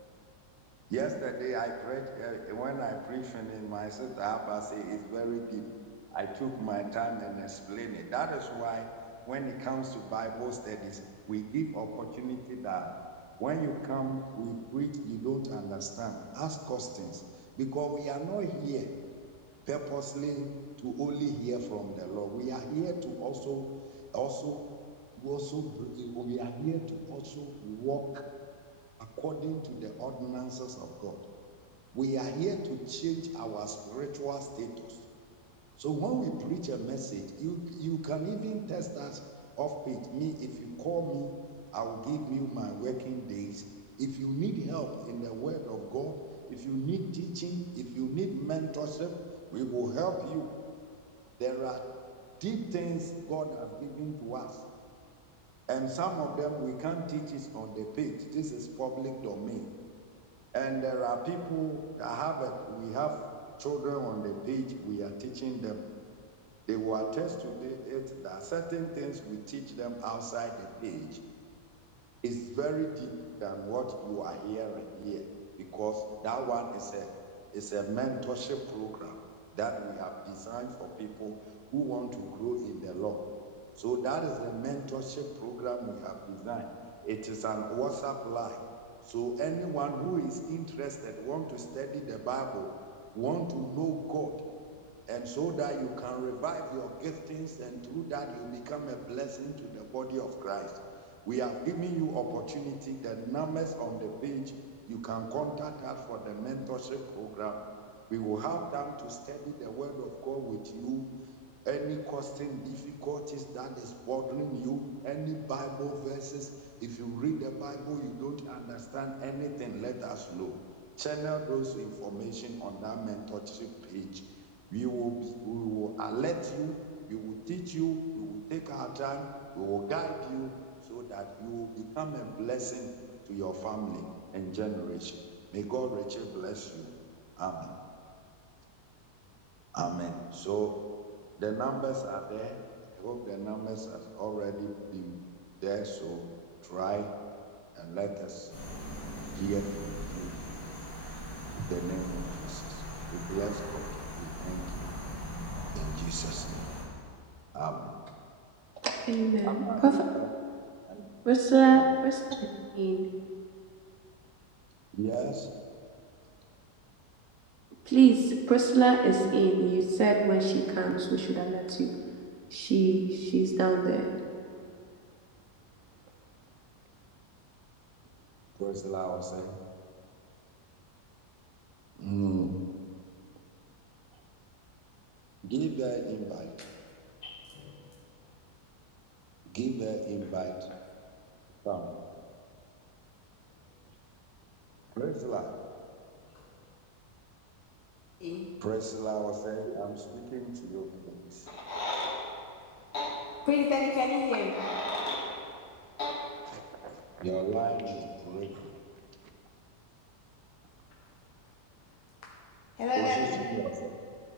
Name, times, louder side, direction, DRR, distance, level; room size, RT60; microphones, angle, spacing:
voice 1, 0.9-5.6 6.1-8.9 9.3-11.0 11.3-12.9 13.4-17.2 17.6-18.9 19.7-20.5 20.8-23.6 24.1-24.6 25.2-28.2 29.2-31.2 31.9-35.0 35.8-39.2 39.6-41.3 41.7-43.6 44.0-46.1 46.5-49.1 49.5-50.5 51.4-51.8 52.4-54.6 55.7-59.7 60.5-63.1 63.6-65.8 66.7-71.1 72.2-73.1 73.4-75.2 75.6-77.1 77.5-79.2 79.5-81.3 81.7-83.2 83.8-86.7 87.0-88.6 89.0-92.7 93.1-94.3 95.1-100.7 101.3-104.4 104.9-107.6 108.1-111.0 111.6-116.5 116.8-120.5 121.0-124.2 124.7-126.8 127.1-129.3 129.5-130.5 130.9-132.9 133.3-134.0 134.3-135.2 135.5-136.9 137.4-137.8 139.7-140.7 141.4-142.6 143.0-145.2 145.6-146.3 146.6-147.1 147.7-148.5 149.3-150.4 151.5-152.8 153.1-153.9 154.2-155.0 155.7-156.8 157.5-157.9 159.4-160.3 160.9-161.1 161.7-161.9 164.9-165.5 178.6-179.6 182.0-182.6 185.4-186.5 189.5-190.7 191.6-191.9 195.0-195.5 198.6-201.5 206.4-208.8 213.0-213.9, right 5 dB, 90° right, 6 dB, 1.3 m, -35 dB
sound 1, 148.5-156.8, equal, 20° left, 1.2 m, -40 dB
voice 2, 158.8-159.6 159.8-159.9 161.3-162.2 162.7-163.1 167.9-171.9 172.5-174.0, right 5 dB, 65° right, 3 dB, 0.8 m, -24 dB
voice 3, 187.2-187.8 198.2-198.5 203.5-204.5 212.8-213.5, left 5 dB, 90° left, -1 dB, 1.2 m, -29 dB
sound 2, 201.5-202.1 202.9-203.1 204.3-205.2 206.0-206.2, left 1 dB, 45° left, 1.1 m, -34 dB
11.5 x 4.4 x 3.3 m, 2.3 s
omnidirectional pair, 1.8 m